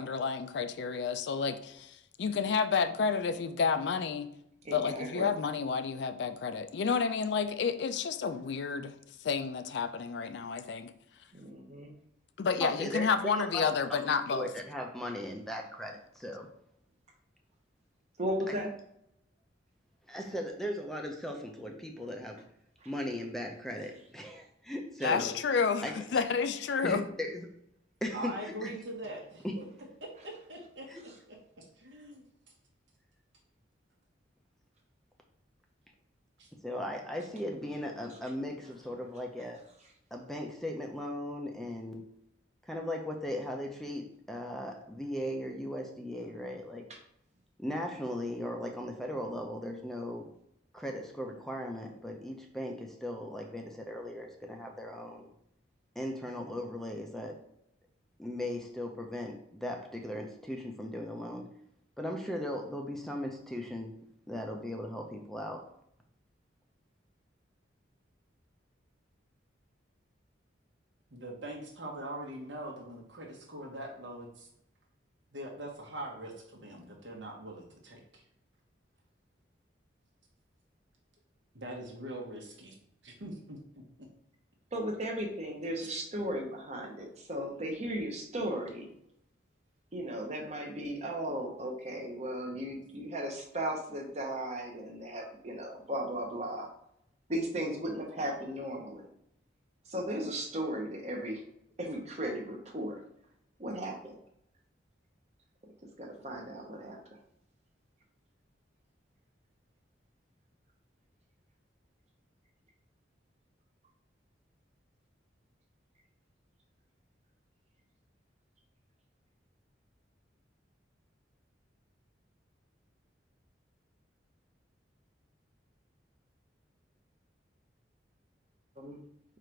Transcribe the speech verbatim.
underlying criteria. So like, you can have bad credit if you've got money, but like if you have money, why do you have bad credit? You know what I mean? Like it, it's just a weird thing that's happening right now, I think. Mm-hmm. But yeah, you can have one or the other, but not both. That have money and bad credit, so. What was that? I said that there's a lot of self-employed people that have money and bad credit. So, that's true. I, that is true. I agree to that. So I, I see it being a, a mix of sort of like a, a bank statement loan and kind of like what they how they treat uh, V A or U S D A, right? Like nationally or like on the federal level, there's no credit score requirement, but each bank is still, like Vanda said earlier, is going to have their own internal overlays that may still prevent that particular institution from doing a loan. But I'm sure there'll there'll be some institution that'll be able to help people out. The banks probably already know that when the credit score that low, it's that's a high risk for them that they're not willing to take. That is real risky. But with everything, there's a story behind it. So if they hear your story, you know, that might be, oh, okay, well, you, you had a spouse that died and that, you know, blah, blah, blah. These things wouldn't have happened normally. So there's a story to every every credit report. What happened? We just got to find out what happened. Um,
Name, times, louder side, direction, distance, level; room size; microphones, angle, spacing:
voice 1, 0.0-4.3 4.7-10.9 12.4-14.5 25.0-27.1, left 5 dB, 65° left, 0.4 m, -30 dB
voice 2, 4.6-5.3 11.3-11.9 18.2-18.7 22.8-22.9 25.1-25.3 46.9-47.0 84.7-88.9 89.9-96.7 97.3-99.0 99.9-101.4 101.8-103.0 103.6-104.1 106.0-107.0 128.8-129.0, right 1 dB, 35° right, 0.8 m, -36 dB
voice 3, 12.6-13.6 13.9-14.0 14.3-16.5 18.5-18.6 20.1-22.4 22.9-25.3 25.8-26.2 26.8-27.5 28.0-28.7 29.4-29.6 30.9-31.0 36.6-39.6 40.1-42.1 42.6-46.9 47.6-50.3 50.7-55.3 56.0-57.4 58.2-61.5 62.0-64.0 64.3-65.7, left 1 dB, ahead, 0.4 m, -38 dB
voice 4, 28.1-29.6 30.0-30.9 31.3-32.2 36.4-36.5 71.1-74.5 75.3-78.2 81.5-82.7 83.0-83.6 85.8-85.9, right 1 dB, 75° right, 1.2 m, -42 dB
4.7 x 2.5 x 4.5 m
head